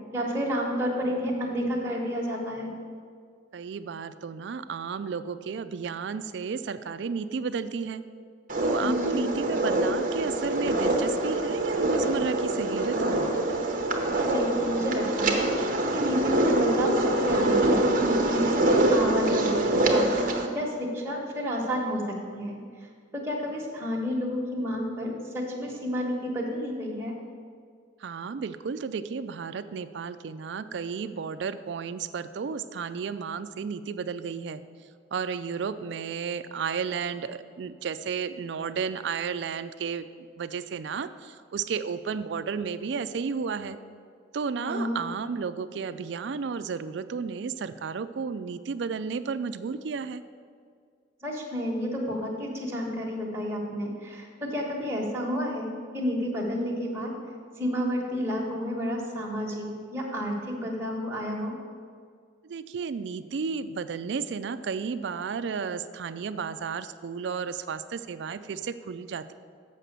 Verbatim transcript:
या फिर आमतौर पर इन्हें अनदेखा कर दिया जाता है? कई बार तो ना आम लोगों के अभियान से सरकारें नीति बदलती है। तो आपको नीति में बदलाव के असर में दिलचस्पी है या रोजमर्रा की सहूलियत हो? देखिए, मुझे लगता है कि नीति में बदलाव सबसे अहम है। इससे आवाजाही, स्वास्थ्य या शिक्षा फिर आसान हो सकती है। तो क्या कभी स्थानीय लोगों की मांग पर सच में सीमा नीति बदल दी गई है? हाँ बिल्कुल, तो देखिए भारत नेपाल के ना कई बॉर्डर पॉइंट्स पर तो स्थानीय मांग से नीति बदल गई है। और यूरोप में आयरलैंड न, जैसे नॉर्डर्न आयरलैंड के वजह से ना उसके ओपन बॉर्डर में भी ऐसे ही हुआ है। तो ना हाँ, आम लोगों के अभियान और जरूरतों ने सरकारों को नीति बदलने पर मजबूर किया है। सच में ये तो बहुत ही अच्छी जानकारी बताई आपने। तो क्या कभी ऐसा हुआ है कि नीति बदलने के बाद सीमावर्ती इलाकों में बड़ा सामाजिक या आर्थिक बदलाव हो आया हो? तो देखिए नीति बदलने से ना कई बार अ, स्थानीय बाजार, स्कूल और स्वास्थ्य सेवाएं फिर से खुल जाती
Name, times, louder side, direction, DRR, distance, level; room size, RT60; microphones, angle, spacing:
voice 1, 0.1-2.7 8.8-9.3 14.2-20.1 20.5-22.6 23.1-27.1 44.6-45.0 51.2-57.1 57.6-59.7 59.9-61.6, equal, 15° right, -3 dB, 1.3 m, -30 dB
voice 2, 3.5-8.0 8.6-13.3 28.0-34.6 35.1-40.1 40.4-43.8 44.3-50.2 62.4-69.3, right 5 dB, 65° right, 12 dB, 0.4 m, -33 dB
sound 1, 8.5-20.5, right 1 dB, 45° right, 0.9 m, -25 dB
7.6 x 5.8 x 6.7 m, 2.1 s
head